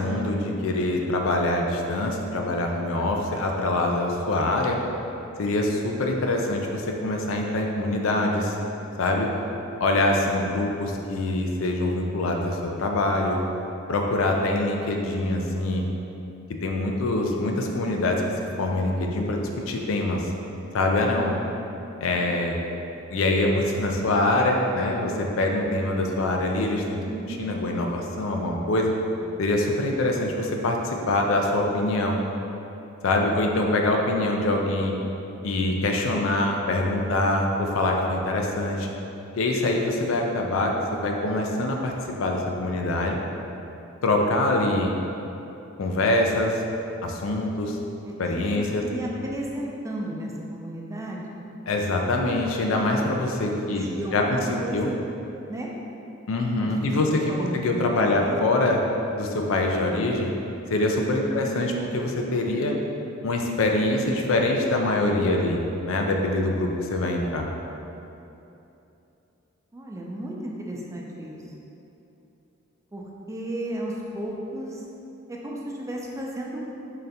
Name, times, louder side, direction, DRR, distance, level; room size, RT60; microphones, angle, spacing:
voice 1, 0.0-4.8 5.4-8.6 9.0-9.3 9.8-13.4 13.9-15.8 16.6-18.2 18.6-19.4 19.7-20.3 20.7-21.4 22.0-22.6 23.1-27.0 27.4-28.9 29.4-32.2 33.0-34.9 35.4-38.9 39.4-41.9 42.2-43.2 44.0-44.9 45.8-46.6 47.0-47.8 48.2-48.8 51.7-53.9 54.1-54.9 56.3-58.8 59.1-60.3 60.7-62.7 63.2-65.6 65.8-67.5, left 2 dB, 70° left, 1 dB, 0.4 m, -24 dB
voice 2, 27.1-27.4 48.0-51.4 53.6-54.9 55.5-55.7 56.6-56.7 57.0-58.4 61.2-61.5 69.7-71.4 72.9-74.8 75.3-76.6, right 1 dB, 15° right, -2 dB, 0.3 m, -34 dB
3.9 x 3.2 x 2.7 m, 2.9 s
head